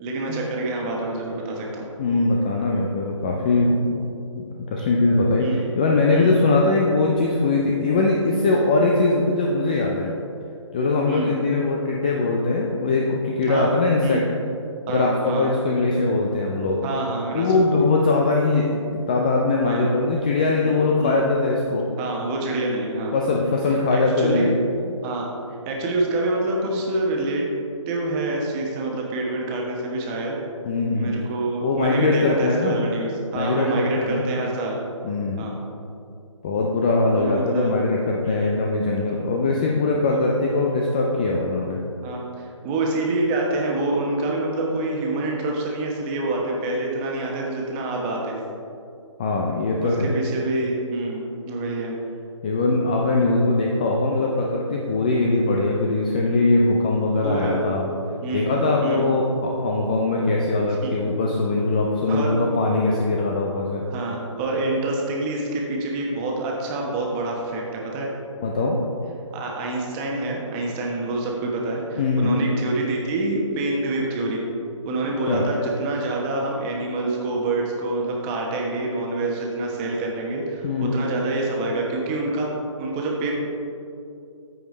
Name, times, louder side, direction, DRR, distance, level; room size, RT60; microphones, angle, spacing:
voice 1, 0.0-1.9 5.4-5.6 6.1-6.3 11.1-11.3 13.5-13.7 14.0-14.2 14.9-15.5 16.8-17.5 19.6-19.9 20.6-21.2 22.0-23.1 23.9-24.5 25.0-25.3 25.7-27.5 27.9-30.4 30.9-34.8 35.4-35.5 37.2-37.7 38.2-38.5 40.1-40.2 42.0-48.4 49.8-51.9 57.2-57.6 58.2-59.1 60.8-60.9 62.1-62.3 63.9-68.1 69.3-74.4 74.8-82.5 82.8-83.4, right 2 dB, 20° right, -1 dB, 1.1 m, -26 dB
voice 2, 2.0-10.1 10.7-14.2 14.9-16.8 17.3-21.9 23.1-24.6 30.7-31.1 31.6-32.8 33.3-34.2 35.0-35.5 36.4-41.8 49.2-50.1 52.4-57.9 58.3-63.8 68.4-68.8 72.0-72.5 75.3-75.5 80.6-81.0, left 3 dB, 15° left, -1 dB, 0.3 m, -21 dB
13.5 x 5.0 x 3.2 m, 2.6 s
figure-of-eight pair, 145°, 17 cm